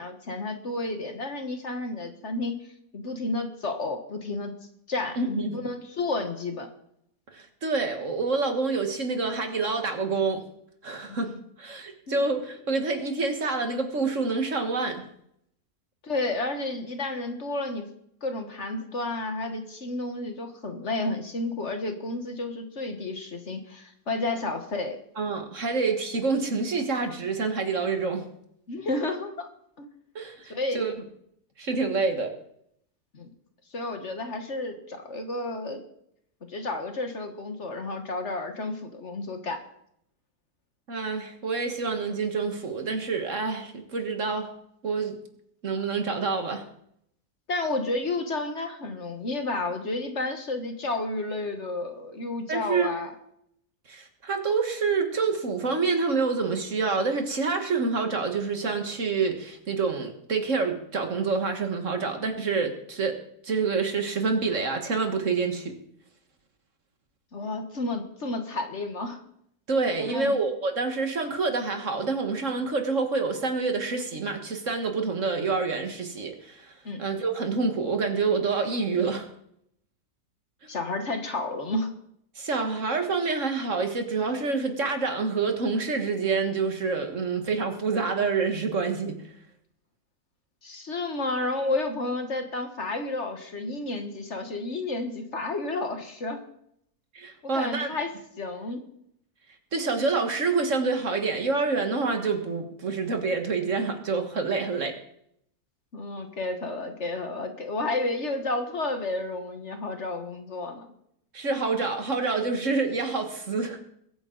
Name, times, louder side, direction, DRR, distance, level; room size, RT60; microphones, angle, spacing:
voice 1, 0.0-2.6 2.9-4.6 4.9-6.7 11.1-11.4 12.1-12.2 16.0-17.9 18.2-25.0 28.7-29.5 29.8-29.9 30.5-30.9 33.1-33.3 33.7-35.8 36.5-39.6 47.5-53.1 67.3-69.2 70.0-70.4 76.8-77.0 80.7-81.9 90.6-96.4 97.4-98.8 105.9-110.9, left 2 dB, 45° left, 6 dB, 1.5 m, -31 dB
voice 2, 5.2-5.6 7.3-10.4 10.8-11.3 11.6-15.0 25.2-28.2 30.2-31.0 31.6-32.3 40.9-44.5 44.8-45.2 45.6-46.6 52.5-53.0 53.9-63.1 63.4-65.7 69.7-76.7 77.0-79.3 82.4-89.1 97.1-97.9 99.7-104.9 111.3-113.8, right 4 dB, 50° right, 5 dB, 1.8 m, -27 dB
22.0 x 9.0 x 3.9 m, 0.71 s
omnidirectional pair, 1.7 m